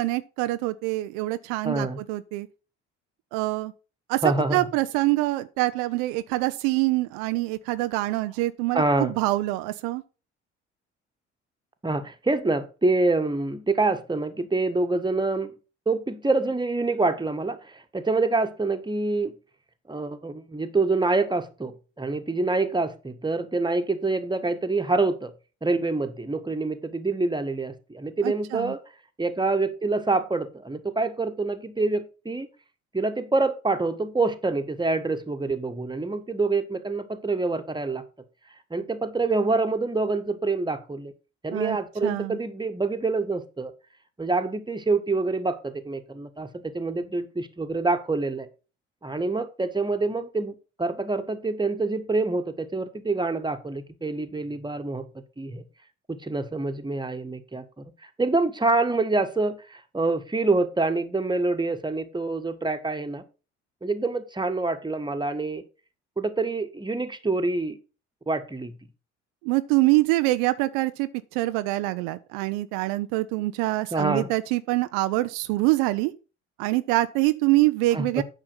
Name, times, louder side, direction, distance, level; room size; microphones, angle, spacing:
voice 1, 0.0-2.5 3.3-3.7 4.1-10.0 28.2-28.7 41.5-41.8 42.0-42.4 69.4-76.1 76.6-78.2, right 19 dB, 70° right, 0.6 m, -25 dB
voice 2, 1.6-2.0 4.2-4.7 8.7-9.1 11.8-15.5 15.9-19.3 19.9-25.3 25.6-28.8 29.2-32.5 32.9-38.0 38.7-41.1 41.4-43.7 44.2-48.5 49.0-55.0 55.4-55.6 56.1-63.2 63.8-65.6 66.2-67.8 68.3-68.7 73.9-74.3 77.9-78.2, right 3 dB, 15° right, 1.5 m, -26 dB
9.0 x 5.8 x 5.7 m
hypercardioid pair, 55°, 35 cm